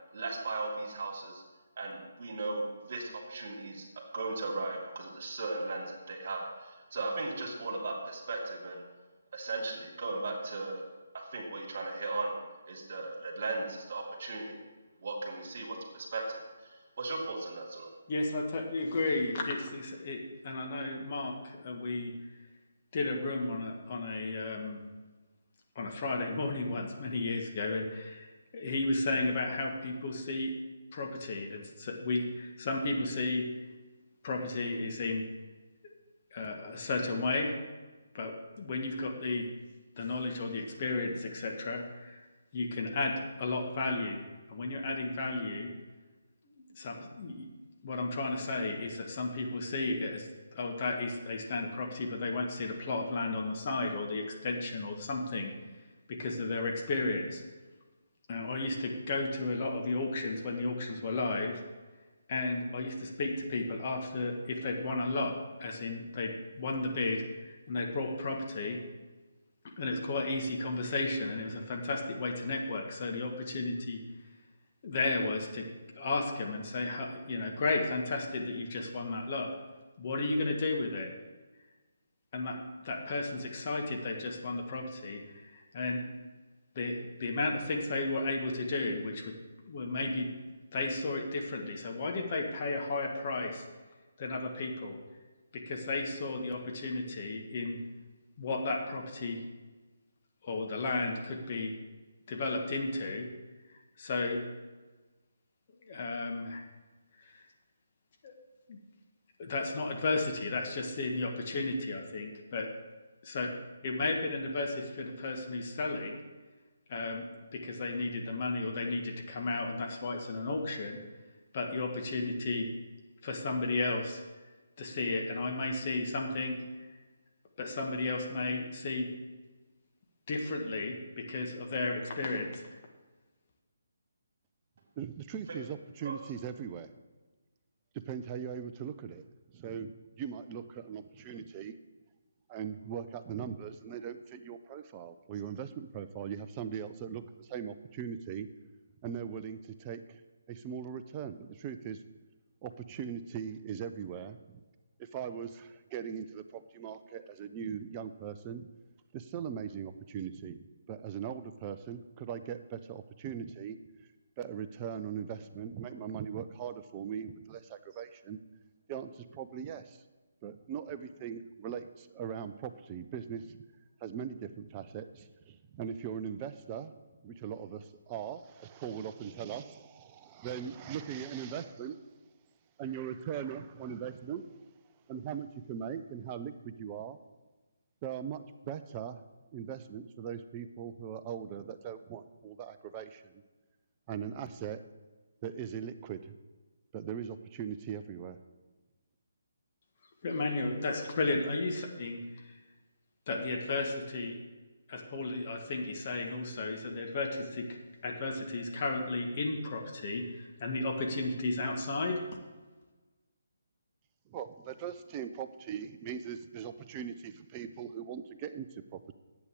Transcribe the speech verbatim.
let's buy all these houses, and we know this opportunity is going to arrive because of the certain lens that they have. So I think it's just all about perspective, and essentially going back to, I think what you're trying to hit on is the, the lens, is the opportunity. What can we see? What's the perspective? What's your thoughts on that, Sunil? Yes, I totally agree. It's, it's it, and I know Mark, uh, we did a room on a on a um, on a Friday morning once many years ago, and he was saying about how people see property. And so we some people see property is in uh, a certain way, but when you've got the the knowledge or the experience, et cetera, you can add a lot of value. And when you're adding value, some, what I'm trying to say is that some people see it as, oh, that is a standard property, but they won't see the plot of land on the side or the extension or something because of their experience. Now, I used to go to a lot of the auctions when the auctions were live, and I used to speak to people after, if they'd won a lot, as in they'd won the bid and they'd brought a property, and it's quite an easy conversation, and it was a fantastic way to network. So the opportunity there was to ask them and say, you know, great, fantastic that you've just won that lot. What are you going to do with it? And that, that person's excited they've just won the property, and the the amount of things they were able to do, which were, were maybe they saw it differently. So why did they pay a higher price than other people? Because they saw the opportunity in what that property or the land could be developed into. So um, that's not adversity, that's just seeing the opportunity, I think. But so it may have been an adversity for the person who's selling um, because they needed the money or they needed to come out, and that's why it's in an auction, but the opportunity for somebody else to see it. And I may see something, but somebody else may see differently because of their experience. The, the truth is, opportunities everywhere. Depends how you're able to look at it. So you might look at an opportunity and work out the numbers, and they don't fit your profile or your investment profile. You have somebody else that look at the same opportunity and they're willing to take a smaller return. But the truth is, opportunity is everywhere. If I was getting into the property market as a new young person, there's still amazing opportunity. But as an older person, could I get better opportunity, better return on investment, make my money work harder for me with less aggravation? The answer is probably yes. But not everything relates around property. Business has many different facets. And if you're an investor, which a lot of us are, as Paul will often tell us, then looking at an investment and your return on investment and how much you can make and how liquid you are, there are much better investments for those people who are older that don't want all that aggravation and an asset that is illiquid. But there is opportunity everywhere. Emmanuel, that's brilliant. Are you saying that the adversity, as Paul I think is saying also, is that the adversity, adversity is currently in property and the opportunity is outside? Well, the adversity in property means there's, there's opportunity for people who want to get into property.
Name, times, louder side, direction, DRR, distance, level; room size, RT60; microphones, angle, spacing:
voice 1, 0.1-1.4 1.8-8.8 9.3-10.8 11.1-12.3 12.7-14.5 15.0-17.9 136.0-136.1, right 3 dB, 45° right, -1 dB, 2.9 m, -37 dB
voice 2, 18.1-22.1 22.9-24.8 25.8-30.5 30.9-33.4 34.2-35.3 35.8-35.9 36.3-37.5 38.1-38.3 38.6-39.5 40.0-42.2 42.5-43.1 43.4-44.2 44.5-45.7 46.5-47.5 47.8-50.3 50.5-55.5 56.1-57.4 58.3-61.6 62.3-65.3 65.6-66.3 66.6-68.8 69.6-74.0 74.8-75.7 76.0-79.5 80.0-81.1 82.3-82.6 82.8-86.0 86.8-89.3 89.7-90.3 90.7-93.6 94.2-95.0 95.5-97.8 98.4-99.4 100.4-101.7 102.3-103.3 104.0-104.4 105.8-106.6 108.2-108.4 108.7-108.8 109.4-112.7 113.2-113.5 113.8-116.2 116.9-117.3 117.5-121.0 121.5-122.7 123.2-124.2 124.8-126.6 127.6-129.1 130.3-132.6 200.2-202.5 203.3-204.4 204.9-207.7 208.0-212.2, left 3 dB, 40° left, 1 dB, 1.8 m, -33 dB
voice 3, 135.0-136.9 138.1-139.2 139.5-141.8 142.5-148.5 149.0-150.2 150.5-152.0 152.6-154.6 155.0-158.7 159.1-163.8 164.4-168.4 168.9-170.0 170.4-173.6 174.0-176.9 177.2-182.0 182.8-184.5 185.1-187.2 188.0-189.2 189.5-193.4 194.1-194.8 195.4-196.4 196.9-198.4 214.3-219.1, right 8 dB, 25° right, 10 dB, 0.6 m, -40 dB
11.0 x 8.4 x 6.6 m, 1.2 s
figure-of-eight pair, 145°, 0 cm